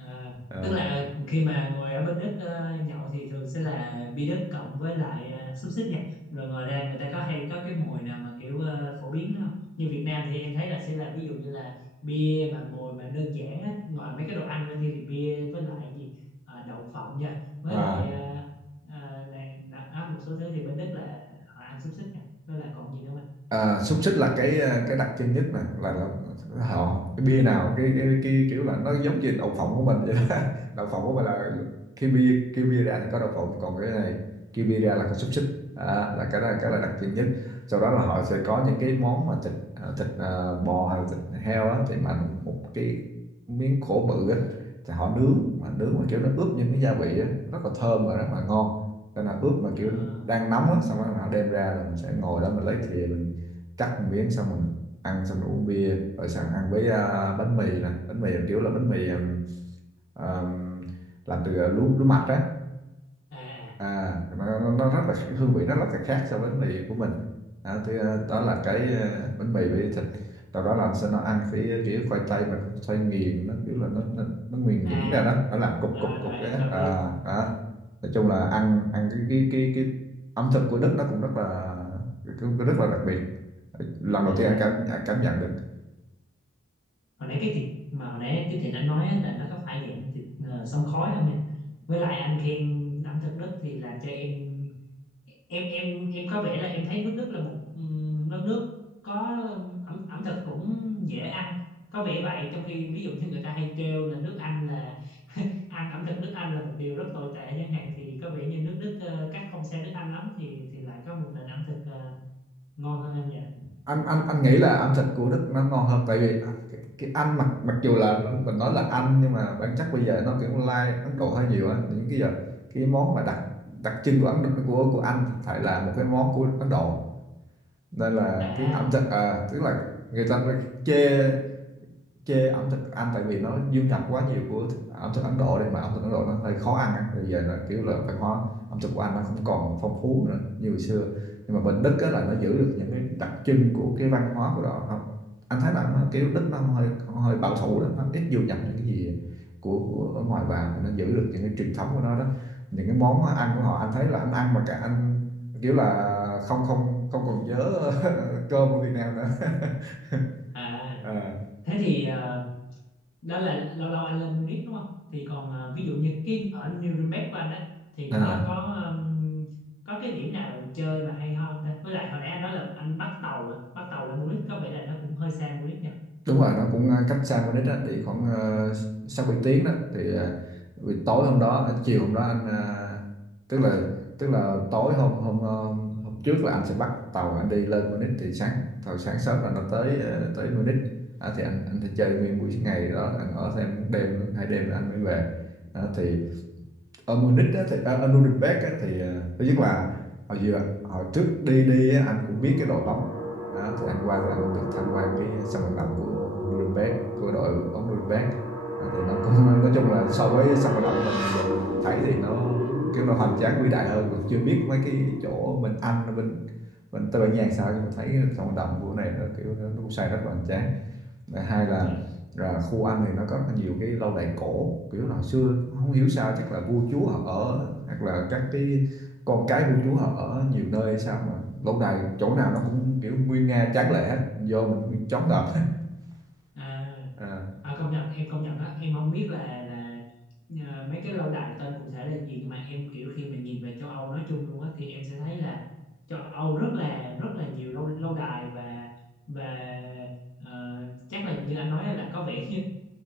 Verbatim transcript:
À, tức Ờ, là khi mà ngồi ở bên Đức ờ, nhậu thì thường sẽ là bia Đức cộng với lại uh, xúc xích nha. Rồi ngoài ra người ta có hay có cái mồi nào mà kiểu ờ, phổ biến không? Như Việt Nam thì em thấy là sẽ là ví dụ như là bia mà mồi mà đơn giản á, ngoài mấy cái đồ ăn bên kia thì bia với lại gì Ờ, đậu phộng nha, với lại à, uh, là, là một số thứ thì bên Đức là họ ăn xúc xích nha, với lại còn gì nữa không à, xúc xích là cái cái đặc trưng nhất này, là, là họ cái bia nào cái, cái cái kiểu là nó giống như đậu phộng của mình vậy đó. Đậu phộng của mình là khi bia kêu bia ra thì có đậu phộng, còn cái này kêu bia ra là có xúc xích. À, là cái đó là cái là đặc trưng nhất. Sau đó là họ sẽ có những cái món mà thịt à, thịt à, bò hay là thịt heo á, thì bằng một cái miếng khổ bự á, thì họ nướng mà nướng mà kiểu nó ướp những cái gia vị á, rất là thơm và rất là ngon. Nên là ướp mà kiểu ạ? đang nóng á, xong rồi họ đem ra rồi mình sẽ ngồi đó mình lấy thìa mình cắt một miếng, xong mình ăn, xong rồi uống bia, rồi xong ăn với à, bánh mì nè. Bánh mì là kiểu là bánh mì ừm, ừm, làm từ lúa lúa mạch á. À, à, À, nó, nó, nó rất là hương vị nó rất là khác so với bánh mì của mình. À, thì, à, đó là cái à, bánh mì với thịt. Sau đó là sẽ nó ăn cái kiểu khoai tây mà xoay nghiền, nó kiểu là nó nó, nó nghiền nhuyễn ra đó, à, nó làm cục cục rồi cục rồi á. em có biết. À, đó. Nói chung là ăn ăn cái cái cái, cái ẩm thực của Đức nó cũng rất là rất là đặc biệt. Lần đầu tiên anh cảm anh cảm nhận được. Hồi nãy cái thịt mà hồi nãy cái thịt anh nói á, là nó có phải dạng thịt ờ, xông khói không nha? Với lại anh khen ẩm thực Đức thì làm cho em em em em có vẻ là em thấy nước Đức là một ừm, đất nước có ẩm ẩm thực cũng dễ ăn, có vẻ vậy, trong khi ví dụ như người ta hay trêu là nước Anh là ăn ẩm thực nước Anh là một điều rất tồi tệ chẳng hạn, thì có vẻ như nước Đức ờ, cách không xa nước Anh lắm, thì thì lại có một nền ẩm thực ờ, ngon hơn anh nhỉ? anh anh anh nghĩ là ẩm thực của Đức nó ngon hơn, tại vì cái, cái Anh mặc mặc dù là mình nói là Anh, nhưng mà bản chất bây giờ nó kiểu lai Ấn Độ hơi nhiều á. Những cái giờ cái món mà đặc đặc trưng của Ấn Độ của của Anh phải là một cái món của Ấn Độ. Nên là cái ẩm À, thực à, tức là người ta phải chê chê ẩm thực Anh tại vì nó du nhập quá nhiều của ẩm thực Ấn Độ, đây mà ẩm thực Ấn Độ nó hơi khó ăn á. Bây giờ là kiểu là văn hóa ẩm thực của Anh nó không còn phong phú nữa như hồi xưa. Nhưng mà bên Đức á là nó giữ được những cái đặc trưng của cái văn hóa của đó không. Anh thấy là nó kiểu Đức nó hơi hơi bảo thủ đó, nó ít du nhập những cái gì của, của ở ngoài vào, nó giữ được những cái truyền thống của nó đó. Những cái món ăn của họ anh thấy là anh ăn mà cả anh kiểu là không không không còn nhớ cơm ở Việt Nam nữa. à À, thế thì ờ, đó là lâu lâu anh lên Munich đúng không? Thì còn ờ, ví dụ như cái ở Nuremberg của anh á thì nó à, có ừm, có cái điểm nào chơi mà hay ho không ta? Với lại hồi nãy anh nói là anh bắt tàu bắt tàu lên Munich, có vẻ là nó cũng hơi xa Munich nha. đúng rồi, nó cũng cách xa Munich đó, thì khoảng uh, sáu bảy tiếng đó. Thì ờ, vì tối hôm đó chiều hôm đó anh ờ, tức là tức là tối hôm hôm ờ, hôm trước là anh sẽ bắt tàu anh đi lên Munich, thì sáng tàu sáng sớm là nó tới ờ, tới Munich. À, thì anh anh sẽ chơi nguyên buổi ngày đó, anh ở thêm đêm hai đêm là anh mới về. À, thì ở Munich á, thì ở, ở Nuremberg á, thì ờ, thứ nhất là hồi vừa hồi trước đi đi á, anh cũng biết cái đội bóng. Đó, thì anh qua thì anh được tham quan cái sân vận động của Nuremberg, của đội bóng Nuremberg. Đó, thì nó cũng nói chung là so với sân vận động mình mình thấy thì nó kiểu nó hoành tráng vĩ đại hơn. Mình chưa biết mấy cái chỗ bên Anh bên bên Tây Ban Nha sao, nhưng mà thấy sân vận động của này nó kiểu nó cũng xây rất là hoành tráng. Và hai là là khu Anh thì nó có nhiều cái lâu đài cổ, kiểu là hồi xưa không hiểu sao, chắc là vua chúa họ ở, hoặc là các cái con cái vua chúa họ ở nhiều nơi hay sao mà lâu đài chỗ nào nó cũng kiểu nguy nga tráng lệ hết, vô mình chóng ngợp. À, À, à công nhận, em công nhận á, em không biết là là ờ, mấy cái lâu đài tên cụ thể là gì, nhưng mà em kiểu khi mà nhìn về châu Âu nói chung luôn á thì em sẽ thấy là châu Âu rất là rất là nhiều lâu lâu đài, và và ờ, chắc là như anh nói á, là có vẻ như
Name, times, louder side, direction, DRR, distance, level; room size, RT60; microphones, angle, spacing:
voice 1, 0.0-6.0 6.3-9.5 9.8-11.7 12.0-16.1 16.5-17.4 17.6-18.4 18.8-22.1 22.5-23.2 49.7-50.3 63.3-63.7 74.8-75.3 75.9-76.9 84.2-84.7 87.2-91.4 91.9-94.7 95.5-98.7 99.0-101.5 101.9-112.1 112.8-113.7 128.4-128.9 160.5-161.1 161.6-162.5 163.2-167.6 167.9-169.4 169.9-175.9 221.8-222.0 236.5-237.1 237.6-240.0 240.5-245.6 246.1-248.9 249.3-250.1 250.4-252.6, left 1 dB, 70° left, -4 dB, 0.6 m, -31 dB
voice 2, 17.7-18.0 23.5-31.7 32.0-34.2 34.5-43.0 43.5-44.5 44.8-48.8 49.2-53.3 53.8-54.7 55.0-59.4 60.2-60.9 61.3-62.5 63.8-67.2 67.6-70.1 70.5-77.6 78.0-80.0 80.4-83.3 83.8-85.5 113.9-122.4 122.7-127.0 127.9-131.5 132.3-141.1 141.5-145.0 145.5-149.2 149.6-155.3 155.5-160.3 161.0-161.4 168.1-168.4 176.3-180.4 180.8-183.0 183.5-183.9 184.2-190.9 191.2-195.3 195.7-196.3 197.1-200.0 200.3-203.1 203.5-208.4 208.8-216.4 216.9-220.8 221.3-222.0 222.3-229.0 229.3-235.7 237.2-237.4, right 1 dB, 20° right, 2 dB, 0.4 m, -25 dB
sound 1, 202.2-215.3, equal, 90° right, 0.9 m, -31 dB
3.2 x 2.7 x 2.3 m, 0.95 s
head